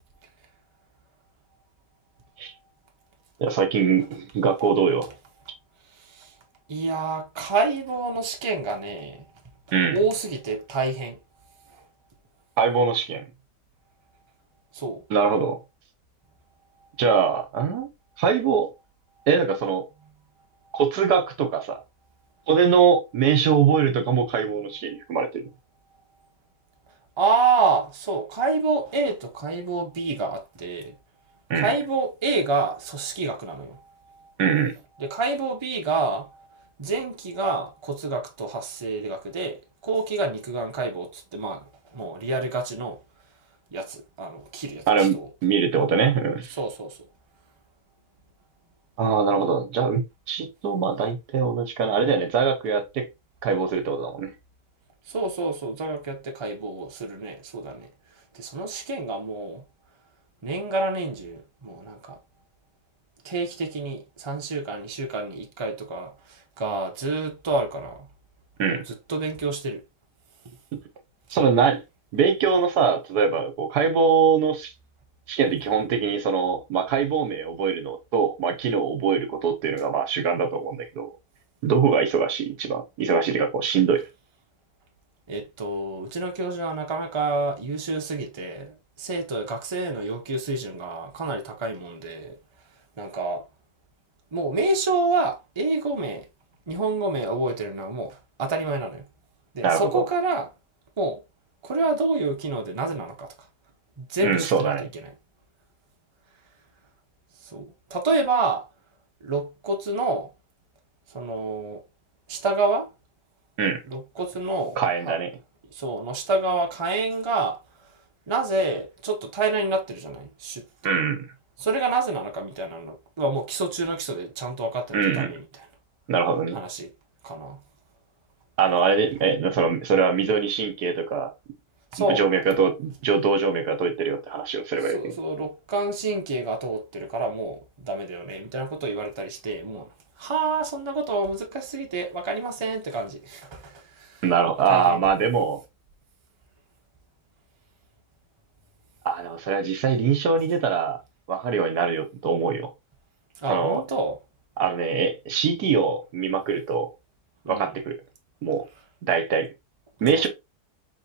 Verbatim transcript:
いや最近学校どうよ。いやー、解剖の試験がね、うん、多すぎて大変。解剖の試験。そう。なるほど。じゃあ、ん解剖え、なんかその、骨学とかさ、骨の名称を覚えるとかも解剖の試験に含まれてる。ああ、そう。解剖 A と解剖 B があって、うん。解剖 A が組織学なのよ。うん。で、解剖 B が、前期が骨学と発生学で、後期が肉眼解剖っつって、まあ、もうリアルガチのやつ、あの、切るやつあれ、人を。見るってことね。うん。そうそうそう。ああ、なるほど。じゃあ、うちとまあ大体同じかな。あれだよね。座学やって解剖するってことだもんね。そうそうそう。座学やって解剖をするね。そうだね。で、その試験がもう、年がら年中、もうなんか、定期的にさんしゅうかん、にしゅうかんにいっかいとかがずーっとあるから、うん。ずっと勉強してる。そのな、勉強のさ、例えばこう解剖のし試験って基本的にその、まあ、解剖名を覚えるのと、まあ、機能を覚えることっていうのがまあ主眼だと思うんだけど、どこが忙しい一番忙しいっていうかこうしんどい。えっと、うちの教授はなかなか優秀すぎて、生徒、学生への要求水準がかなり高いもんで、なんか、もう名称は英語名、日本語名を覚えてるのはもう当たり前なのよ。で、なるそほこど。からもう、これはどういう機能でなぜなのかとか、う全部ん、知っそてうなだいといね。けない。そう。例えば、肋骨の、その、下側、うん。肋骨の、火炎だは、ね。そう、の下側、火炎が、なぜちょっと平らになってるじゃないシュッうと。ん。それがなぜなのかみたいなのはもう基礎中の基礎でちゃんと分かってうないとダメん。みたいなるほどなね。話かな。あの、あれね、え、その、それは溝に神経とか、静そ脈がどう、上動静脈が通ってるよって話をすれう、ばいいわそうけ。そう、肋間神経が通ってるからもうダメだよねみたいなことを言われたりして、もう、はあ、そんなこと難しすぎて分かりませんって感じ。なるほど。大ああ、変。まあでも、ああ、でもそれは実際臨床に出たら分かるようになるよと思うよ。そあ、本の、当あのね、シーティー を見まくると分かってくる。もう、大体。名称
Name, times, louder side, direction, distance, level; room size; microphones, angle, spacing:
voice 1, 3.4-5.1 9.7-10.0 12.6-13.2 15.1-15.6 17.0-17.9 18.2-18.7 19.3-19.8 20.7-21.8 22.5-25.5 31.5-31.7 34.4-34.7 44.9-46.6 49.0-50.0 50.3-53.1 53.4-54.3 68.6-68.8 71.3-71.8 72.1-74.7 75.3-81.1 81.6-84.0 99.6-100.0 104.2-104.9 113.6-113.8 114.8-115.3 120.8-121.3 124.9-125.3 126.1-126.6 128.6-131.3 132.1-135.1 144.2-145.6 149.0-151.0 151.3-152.7 153.5-153.8 154.6-156.9 157.5-158.0 158.4-158.6 159.0-159.5 160.0-160.3, right 6 dB, 70° right, 1.4 m, -22 dB
voice 2, 5.9-6.3 6.7-9.3 9.9-11.2 14.7-15.0 27.2-31.0 31.5-33.8 35.0-36.4 36.8-43.0 43.7-45.3 46.5-47.0 55.1-57.9 58.3-59.6 60.4-62.2 63.2-68.1 68.6-69.8 85.3-92.4 93.0-93.4 94.3-96.3 96.7-99.1 99.5-100.5 101.0-101.2 101.6-103.3 104.0-105.1 107.4-108.7 109.2-110.3 111.1-111.8 112.3-112.9 113.9-114.8 115.0-115.2 115.7-117.6 118.3-120.7 121.6-125.4 126.5-126.9 127.2-127.6 131.9-132.2 134.8-144.2 144.7-145.0 153.4-154.2 157.4-157.8 160.1-160.3, right 3 dB, 50° right, 0.3 m, -28 dB
4.7 x 3.2 x 2.7 m
omnidirectional pair, 1.8 m